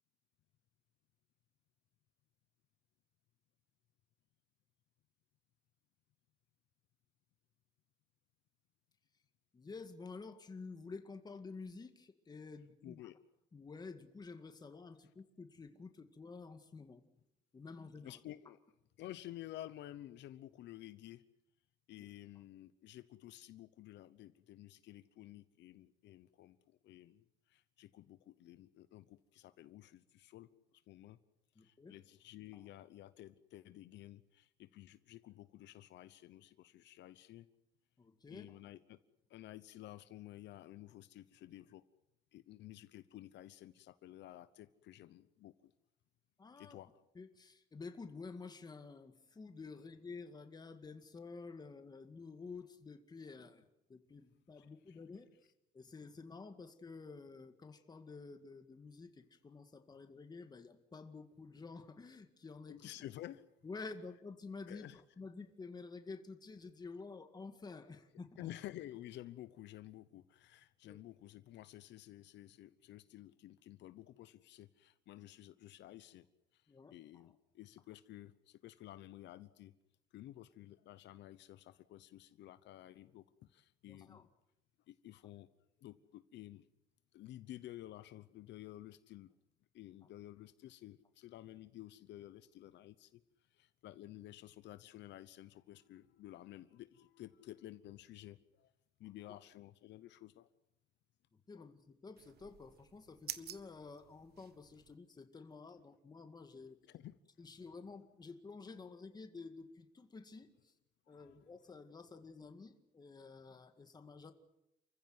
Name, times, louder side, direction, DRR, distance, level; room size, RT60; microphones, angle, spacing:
voice 1, 9.5-13.0 13.5-17.0 17.5-18.2 22.0-22.1 31.6-32.0 32.5-32.6 38.0-38.6 46.4-46.8 47.1-62.9 63.6-68.5 70.8-71.0 76.7-77.3 83.8-84.3 99.0-99.4 101.3-106.8 107.4-110.7 111.1-114.3, left 4 dB, 20° left, 8 dB, 2.0 m, -51 dB
voice 2, 12.8-13.2 18.0-18.6 19.0-21.2 21.9-26.6 26.8-27.2 27.5-30.5 30.9-31.2 31.6-37.5 38.3-39.0 39.3-41.8 42.3-45.7 46.6-46.9 54.6-54.7 62.7-63.4 64.7-65.0 68.4-76.3 76.5-76.6 76.9-79.7 80.1-84.3 84.9-85.5 85.8-86.7 87.1-89.3 89.7-93.2 93.5-98.7 99.0-100.5 101.5-101.7 106.9-107.2 111.1-111.3, left 14 dB, 75° left, 13 dB, 0.9 m, -52 dB
sound 1, 102.2-105.0, right 11 dB, 60° right, 1.3 m, -50 dB
28.5 x 15.5 x 9.5 m, 0.86 s
cardioid pair, 150°, 18 cm